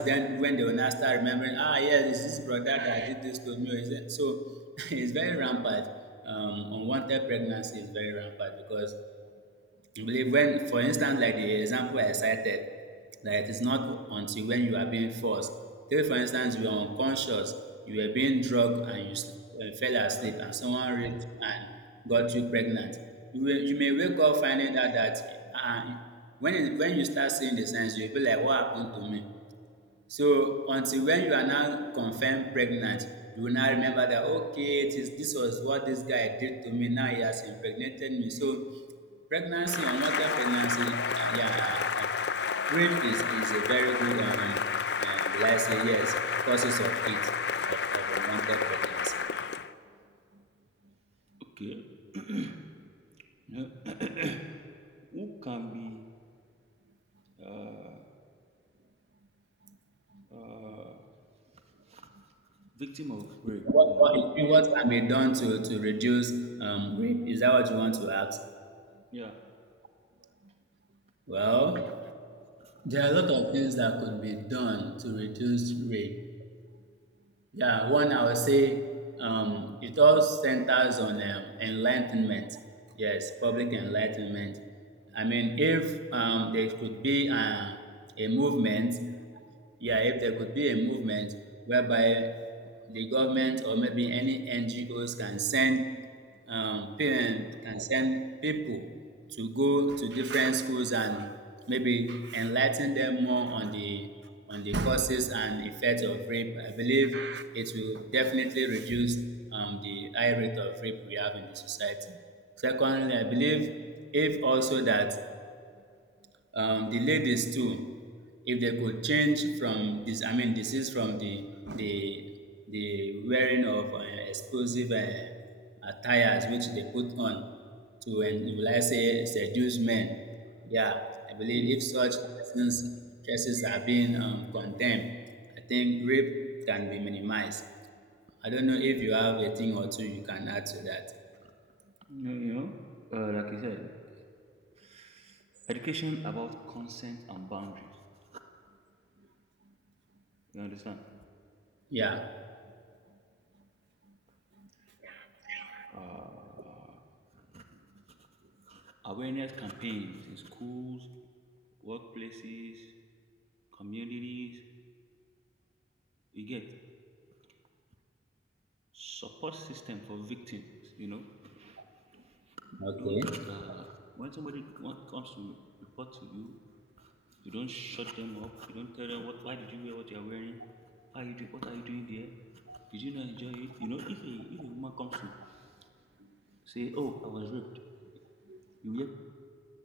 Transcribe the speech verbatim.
then when they will now start remembering, ah, yeah, it's this brother that did this to me. Or is it? So it's very rampant. Um, unwanted pregnancy is very rampant because I believe when, for instance, like the example I cited, that it is not until when you are being forced. Take for instance, you are unconscious, you were being drugged and you s- uh, fell asleep, and someone raped and got you pregnant. You, will, you may wake up finding out that uh, when it, when you start seeing the signs, you'll be like, what happened to me? So until when you are now confirmed pregnant, you will now remember that okay, it is this was what this guy did to me. Now he has impregnated me. So pregnancy, unwanted pregnancy, uh, yeah, rape is, is a very good um, uh, will I say yes, causes of it of, of unwanted pregnancy. Okay. Who can be victim of rape? What, what, you know, what can be done to, to reduce um, rape? Is that what you want to ask? yeah. Well, there are a lot of things that could be done to reduce rape. Yeah, one I would say um, it all centers on um, enlightenment. Yes, public enlightenment. I mean, if um, there could be a, a movement, yeah, if there could be a movement whereby the government or maybe any N G Os can send um, parent can send people to go to different schools and maybe enlighten them more on the on the causes and effects of rape. I believe it will definitely reduce um, the high rate of rape we have in the society. Secondly, I believe if also that um, the ladies too, if they could change from this, I mean, this is from the the the wearing of uh, explosive uh, attires which they put on to, when will I say, seduce men. Yeah, I believe if such persons cases are being um, condemned, I think rape can be minimized. I don't know if you have a thing or two you can add to that. You know, you know uh, like you said, education about consent and boundaries. You understand? Yeah. Awareness campaigns in schools, workplaces, communities. You get support system for victims. You know, you know, Okay. uh, when somebody want- comes to report to you, you don't shut them up. You don't tell them what. Why did you wear what you are wearing? Why you do? What are you doing there? Did you not enjoy it? You know, if a if a woman comes to say, "Oh, I was raped," you hear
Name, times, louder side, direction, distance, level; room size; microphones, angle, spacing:
voice 1, 0.0-4.5 4.8-9.0 9.9-12.8 13.2-15.6 15.9-21.8 22.0-23.0 23.3-26.0 26.4-29.2 30.1-38.7 39.3-42.1 42.7-44.7 45.0-47.3 47.7-49.3 60.1-60.2 63.6-68.5 71.3-72.0 72.8-76.2 77.5-78.9 79.2-82.6 83.0-84.6 85.1-87.8 88.2-89.2 89.8-91.4 91.7-92.4 92.9-96.1 96.5-98.9 99.4-101.3 101.7-104.1 104.5-112.2 112.6-113.8 114.1-115.3 116.5-117.9 118.4-122.3 122.7-125.3 125.8-127.5 128.1-130.2 130.7-132.9 133.2-135.1 135.7-137.6 138.4-141.1 151.9-152.4 155.0-155.9 172.8-173.3 182.7-182.8 188.5-188.6, right 2 dB, 80° right, 1.3 m, -29 dB
Cheering / Applause, 39.7-49.7, left 6 dB, 75° left, 0.7 m, -30 dB
voice 2, 52.1-52.6 53.5-54.4 55.1-56.0 57.4-58.1 60.3-61.0 61.9-62.1 62.7-63.7 63.9-64.1 69.1-69.4 72.6-72.7 97.0-97.1 131.5-131.7 141.4-141.5 142.1-142.7 143.1-143.9 144.8-145.4 145.7-147.9 148.3-148.4 150.5-151.0 155.9-157.0 157.3-157.6 158.7-161.1 161.8-162.9 163.7-164.6 166.3-166.6 168.9-171.8 172.9-175.6 176.0-176.5 177.0-177.1 177.4-180.6 181.1-182.3 182.9-185.6 186.7-187.7 188.8-189.1, right 1 dB, 35° right, 1.6 m, -40 dB
29.0 x 18.0 x 8.9 m
head